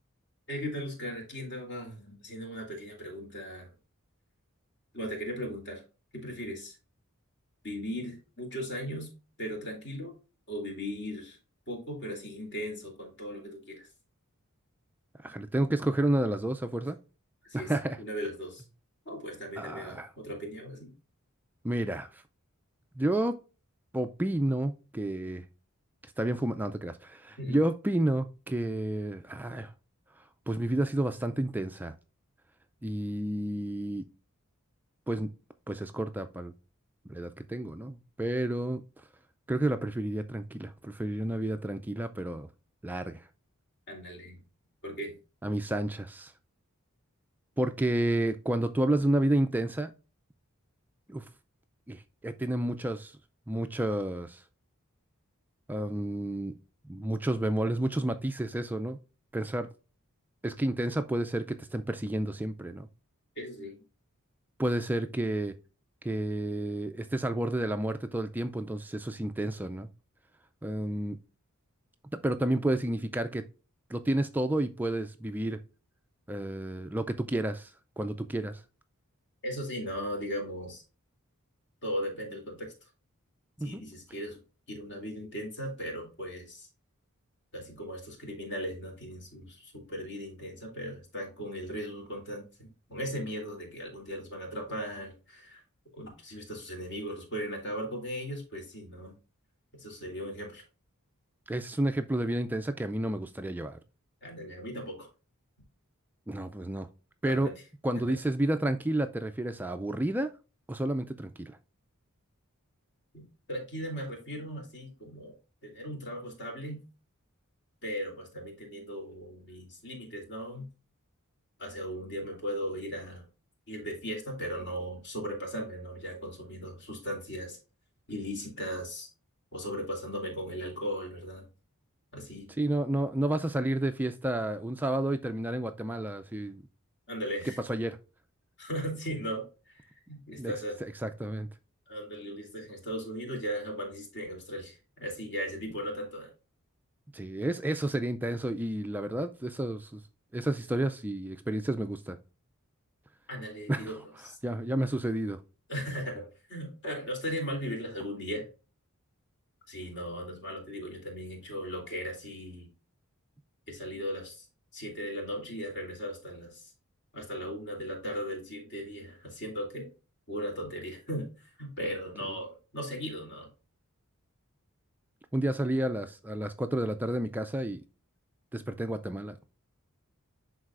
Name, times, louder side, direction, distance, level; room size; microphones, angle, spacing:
voice 1, 0.5-3.7 4.9-5.8 6.1-6.8 7.6-9.1 9.4-10.1 10.5-11.4 11.7-13.9 17.4-17.7 18.0-18.6 19.0-20.9 27.4-27.6 43.9-44.4 44.8-45.1 63.4-63.8 79.4-80.8 81.8-82.7 83.6-84.4 84.7-86.7 87.5-95.6 95.9-99.1 99.7-100.6 104.2-105.1 107.2-107.5 113.5-115.4 115.6-116.8 117.8-120.7 121.6-123.2 123.7-127.6 128.1-129.1 129.5-131.4 132.1-132.5 137.1-137.6 138.6-140.8 141.9-146.3 153.3-154.4 155.7-158.5 159.7-162.7 163.7-164.5 164.7-166.7 167.1-169.9 170.3-171.3 171.6-173.5, equal, 55° left, 3.0 m, -37 dB
voice 2, 15.2-17.0 17.5-18.0 19.6-20.1 21.6-22.2 23.0-23.3 23.9-25.4 26.0-29.7 30.2-31.9 32.8-34.0 35.1-35.3 35.7-36.5 37.1-39.1 39.5-42.5 42.8-43.3 45.4-46.3 47.6-49.9 51.1-51.3 51.9-53.2 53.5-54.4 55.7-56.5 56.9-59.0 59.3-59.7 60.4-62.9 64.6-65.5 66.0-69.9 70.6-71.2 72.1-73.4 73.9-75.6 76.3-78.6 83.6-83.8 101.5-103.8 106.3-106.9 107.2-107.5 107.8-110.3 110.7-111.6 132.6-136.6 137.7-138.0 140.4-140.5 141.0-141.5 147.1-150.0 150.3-152.2 153.7-153.9 154.4-155.4 175.3-177.8 178.5-179.4, right 1 dB, 10° right, 0.3 m, -30 dB
11.0 x 4.0 x 2.4 m
head